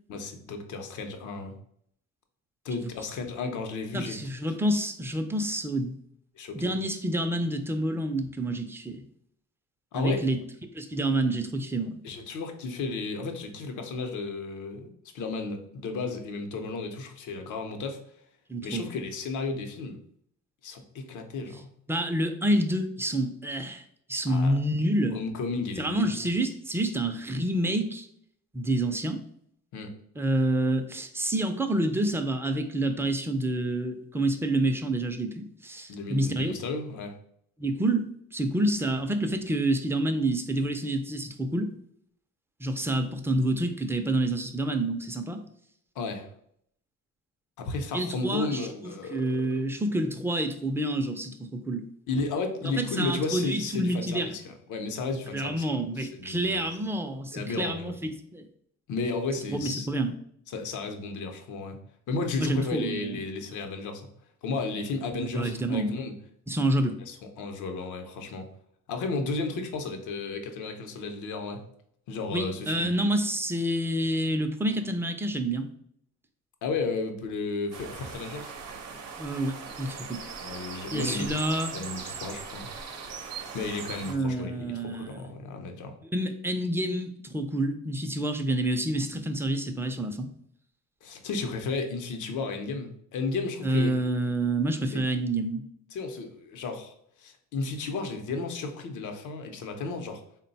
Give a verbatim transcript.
Moi, c'est Doctor Strange un. Doctor Strange un, quand je l'ai vu, non, j'ai... Je repense, je repense au Choqué. dernier Spider-Man de Tom Holland que moi j'ai kiffé. Ah Avec ouais les triples Spider-Man, j'ai trop kiffé moi. J'ai toujours kiffé les. En fait, je kiffe le personnage de Spider-Man de base et même Tom Holland et tout. Je trouve qu'il fait grave mon taf. J'aime Mais je trop. trouve que les scénarios des films, ils sont éclatés, genre. Bah, le un et le deux, ils sont, euh, ils sont Ah, nuls. Homecoming, il C'est est vraiment, nul. c'est juste, c'est juste un remake des anciens. Hmm. Euh, si encore le deux, ça va, avec l'apparition de. Comment il s'appelle le méchant déjà, je l'ai plus. De Mi- Mysterio. Mystérieux, ouais. Il est cool, c'est cool. Ça... En fait, le fait que Spider-Man il se fait dévoiler son identité, c'est trop cool. Genre, ça apporte un nouveau truc que t'avais pas dans les anciens Spider-Man, donc c'est sympa. Ouais. Après, Et Far le From trois, Home, je trouve euh, que, je trouve que le trois est trop bien, genre, c'est trop trop cool. il est. Ah ouais, En il est fait, cool, ça mais tu vois, c'est introduit c'est tout le du multivers. fanservice, quoi. Ouais, mais ça reste du fanservice, quoi. Clairement, mais C'est clairement, c'est c'est aberrant, clairement quoi. fait exprès. Mais en vrai, C'est c'est trop, mais c'est trop bien. ça, ça reste bon délire, je trouve. Ouais. Mais moi, j'ai Moi, toujours j'aime préféré trop. les, les, les séries Avengers, hein. Pour moi, les films Avengers Genre, avec tout le évidemment, monde, ils sont injouables. elles sont injouables, en vrai, franchement. Après, mon deuxième truc, je pense, ça va être euh, Captain America le soldat de l'hiver, ouais. Genre, euh, Oui, ce euh, film. non, moi, c'est le premier Captain America, j'aime bien. Ah ouais, euh, le First Avengers. Euh, ouais, il est trop cool. Euh, Il y a Moi, il est celui-là, il est trois, je crois. Mais il est quand même, franchement, il il est trop cool, euh, hein, il y a rien à dire. même Endgame, trop cool. Infinity War, j'ai bien aimé aussi, mais c'est très fanservice, c'est pareil sur la fin. Tu sais que j'ai préféré Infinity War et Endgame. Endgame, je trouve que. Euh, moi, je Tu sais, préférais Endgame. tu sais, on se. Genre, Infinity War, j'étais tellement surpris de la fin, et puis ça m'a tellement, genre,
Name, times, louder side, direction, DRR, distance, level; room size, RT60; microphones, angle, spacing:
voice 1, 0.1-1.6 2.6-4.2 6.4-6.8 9.9-10.3 12.0-18.0 18.6-20.0 20.6-21.7 24.3-24.5 25.1-26.3 29.7-29.9 35.9-37.2 46.0-46.3 47.6-49.2 52.1-56.7 57.3-57.9 58.9-59.9 60.5-61.8 62.1-64.1 64.4-66.2 67.1-68.5 68.9-71.6 72.1-72.9 76.6-78.5 80.4-81.3 81.7-82.7 83.5-86.0 91.0-93.9 94.9-95.0 95.9-100.2, left 3 dB, 80° left, 5 dB, 0.7 m, -33 dB
voice 2, 3.9-6.0 6.5-9.0 9.9-10.4 10.7-12.0 18.5-18.9 21.9-25.2 25.8-28.1 28.5-29.2 30.2-36.6 37.6-41.7 42.6-45.4 47.9-51.8 52.6-54.3 55.3-58.5 59.5-60.1 62.4-63.2 65.1-66.0 66.5-67.0 72.3-75.7 79.2-80.2 80.9-81.7 82.0-82.1 84.1-85.3 86.1-90.3 93.6-95.7, right 1 dB, 10° right, 6 dB, 0.4 m, -28 dB
sound 1, 77.7-84.1, right 5 dB, 60° right, 0.7 m, -40 dB
3.7 x 2.2 x 4.0 m, 0.67 s
cardioid pair, 90°, 30 cm